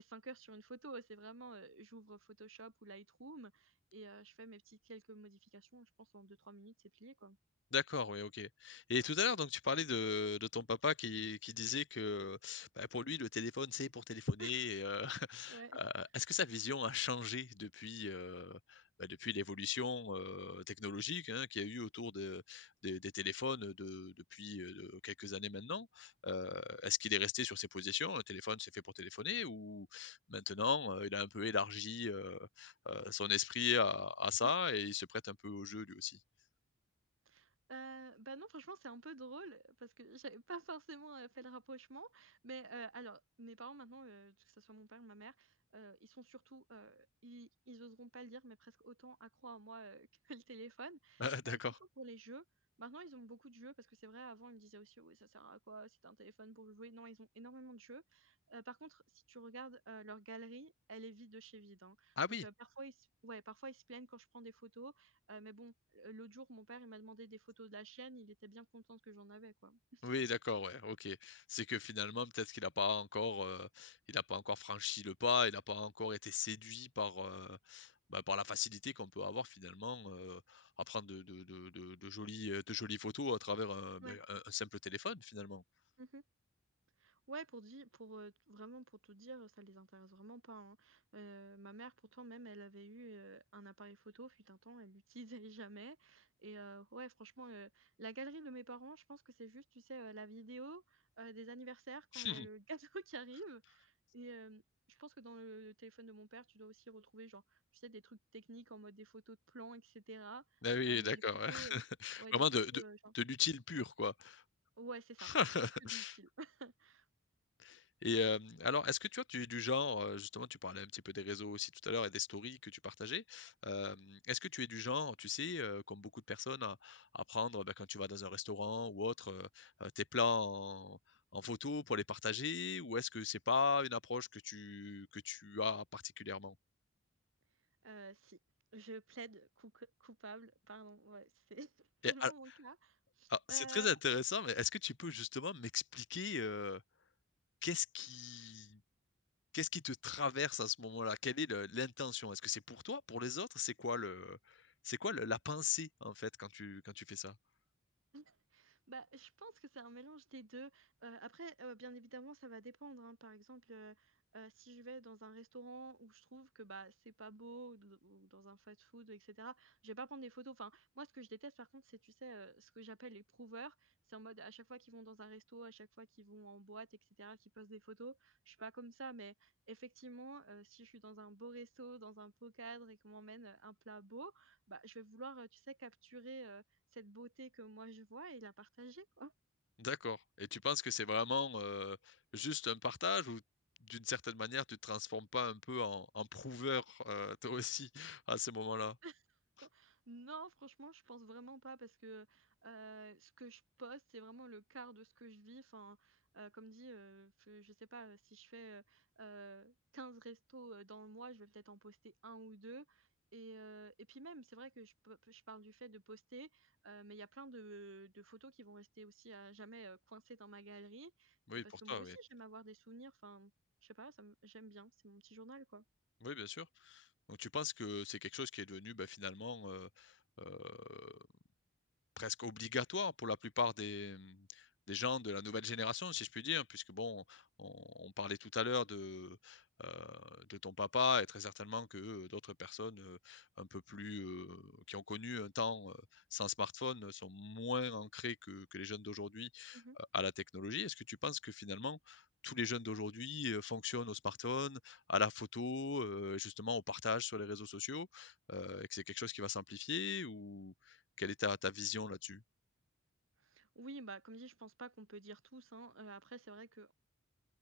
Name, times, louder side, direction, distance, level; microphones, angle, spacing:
voice 1, 0.0-7.4 14.4-14.6 15.5-15.8 34.4-34.5 37.3-51.6 52.0-52.4 52.8-59.0 59.3-62.1 62.4-70.0 84.0-84.2 86.0-86.2 87.0-104.6 104.9-107.4 107.7-110.4 110.8-111.2 111.5-111.8 112.2-112.4 112.7-113.1 114.8-115.3 115.8-117.0 137.8-138.4 138.7-143.9 158.1-186.6 186.9-189.3 199.0-199.1 199.6-223.5 223.8-225.8 249.7-250.0 263.4-266.9, right 3 dB, 90° right, 2.3 m, -51 dB
voice 2, 7.7-36.2 51.2-51.7 62.2-62.4 70.0-85.6 102.1-102.5 110.6-112.8 113.1-114.4 115.2-116.2 117.6-131.0 131.3-136.5 142.0-142.3 143.3-146.8 147.6-148.8 149.5-154.6 154.8-157.3 189.8-193.4 193.9-199.0 221.5-222.2 226.2-231.2 232.2-249.8 250.1-262.4, left 5 dB, 65° left, 1.0 m, -39 dB
head